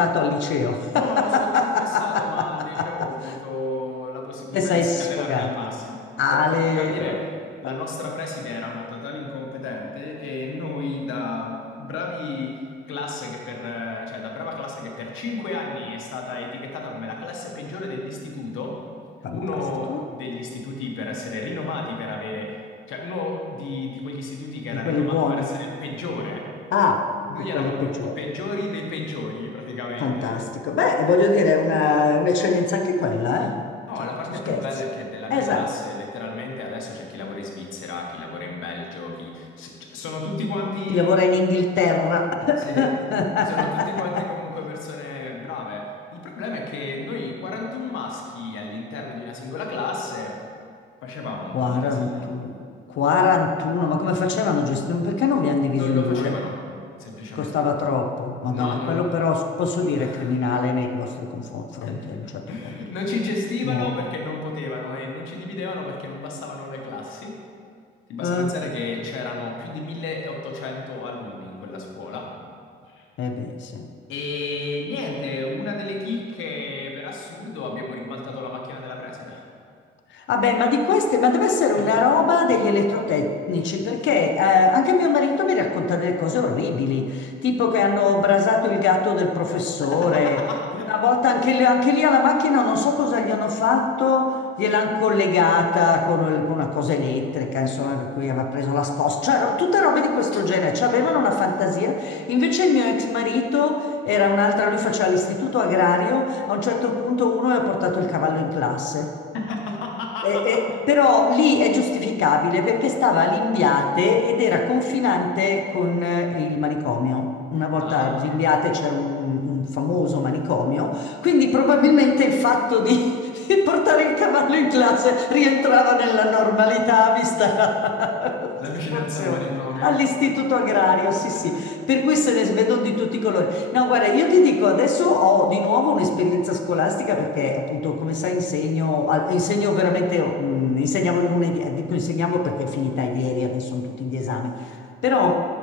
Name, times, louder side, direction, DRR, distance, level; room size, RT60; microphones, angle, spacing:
voice 1, 0.0-3.3 4.5-5.5 6.2-7.2 19.2-19.4 19.9-20.0 24.7-25.5 26.7-28.2 30.0-33.6 34.0-34.1 34.5-34.6 35.3-35.7 40.9-44.3 51.5-52.6 52.9-56.4 57.4-62.8 63.6-63.9 68.2-68.5 73.2-73.9 80.1-90.4 90.8-109.1 110.2-128.6 128.9-129.4 129.8-145.4, left 5 dB, 70° left, 6 dB, 0.7 m, -21 dB
voice 2, 0.9-6.0 6.3-7.2 7.6-18.8 19.3-22.6 22.9-26.5 27.3-30.3 33.9-41.2 42.6-42.9 43.5-50.4 51.0-52.3 55.7-56.6 57.0-57.7 58.5-59.1 59.8-60.4 61.8-67.4 68.1-72.3 72.9-73.1 74.1-79.5 81.7-81.9 89.9-90.8 109.3-110.6 117.8-118.2 128.6-130.0 131.2-131.6, left 3 dB, 90° left, 1 dB, 1.2 m, -32 dB
9.9 x 5.9 x 3.2 m, 2.2 s
cardioid pair, 90°, 20 cm